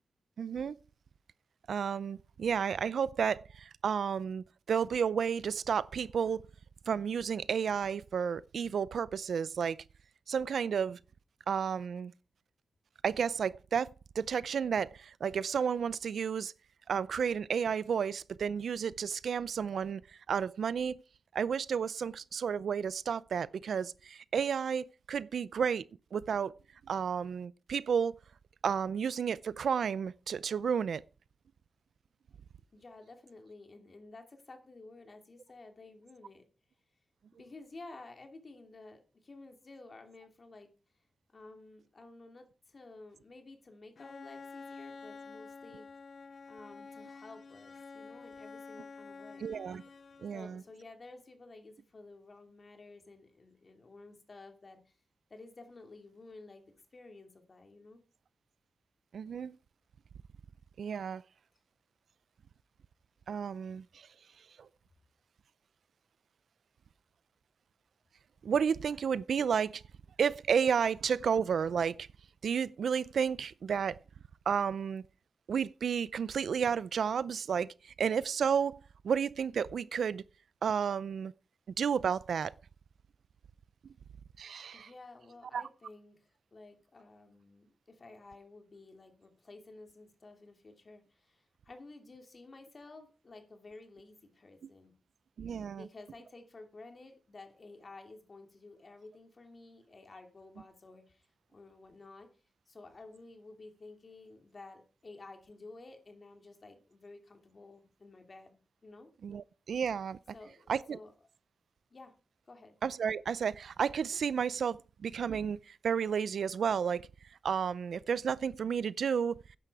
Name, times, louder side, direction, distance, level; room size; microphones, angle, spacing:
voice 1, 0.4-0.8 1.7-6.5 6.9-9.8 10.3-11.0 11.5-12.1 13.0-13.9 14.2-16.5 16.9-20.0 20.3-21.0 21.3-25.8 26.1-26.5 26.9-28.1 28.6-31.0 49.4-49.8 50.2-50.6 59.1-59.6 60.8-61.2 63.3-64.1 64.6-64.7 68.4-69.8 70.2-72.1 72.4-74.0 74.5-75.0 75.5-78.8 79.0-80.2 80.6-81.3 81.8-82.5 84.4-84.9 85.5-85.6 95.4-95.9 109.2-110.2 110.7-111.0 112.8-117.1 117.4-119.4, right 7 dB, 80° right, 0.5 m, -32 dB
voice 2, 32.7-36.5 37.4-40.7 41.3-45.9 46.5-49.5 50.3-54.9 55.3-56.6 56.9-58.0 84.7-94.9 95.7-102.3 102.7-109.1 110.3-111.1 111.9-112.2 112.4-112.8, left 3 dB, 35° left, 2.8 m, -53 dB
Bowed string instrument, 44.0-50.7, left 4 dB, 55° left, 0.7 m, -49 dB
12.5 x 10.0 x 4.8 m
wide cardioid pair, 150°, 0 cm